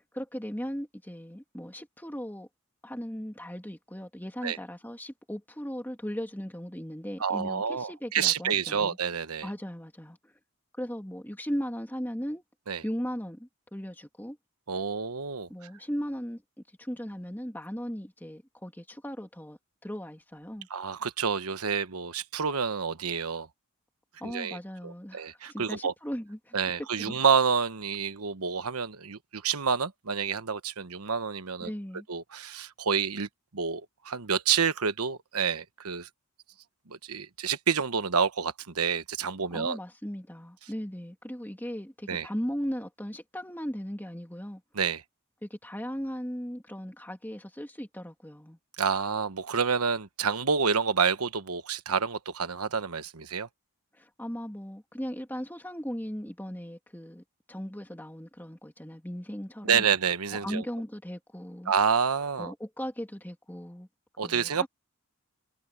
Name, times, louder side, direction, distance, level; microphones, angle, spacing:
voice 1, 0.1-2.5 2.8-9.0 9.4-10.3 10.8-12.4 12.8-14.4 15.5-16.4 16.8-20.7 24.2-26.5 27.0-27.1 31.6-32.1 39.5-44.6 45.4-48.6 53.9-59.9 60.4-61.7 62.4-63.9 64.2-64.7, equal, 10° left, 2.3 m, -37 dB
voice 2, 7.2-9.5 12.7-12.8 14.7-15.5 20.7-23.5 24.2-24.6 24.8-25.9 26.5-31.7 32.1-33.3 33.5-36.1 36.9-39.8 42.1-42.3 44.7-45.0 48.8-53.5 59.6-60.6 61.7-62.5 64.2-64.7, right 6 dB, 90° right, 1.2 m, -28 dB
head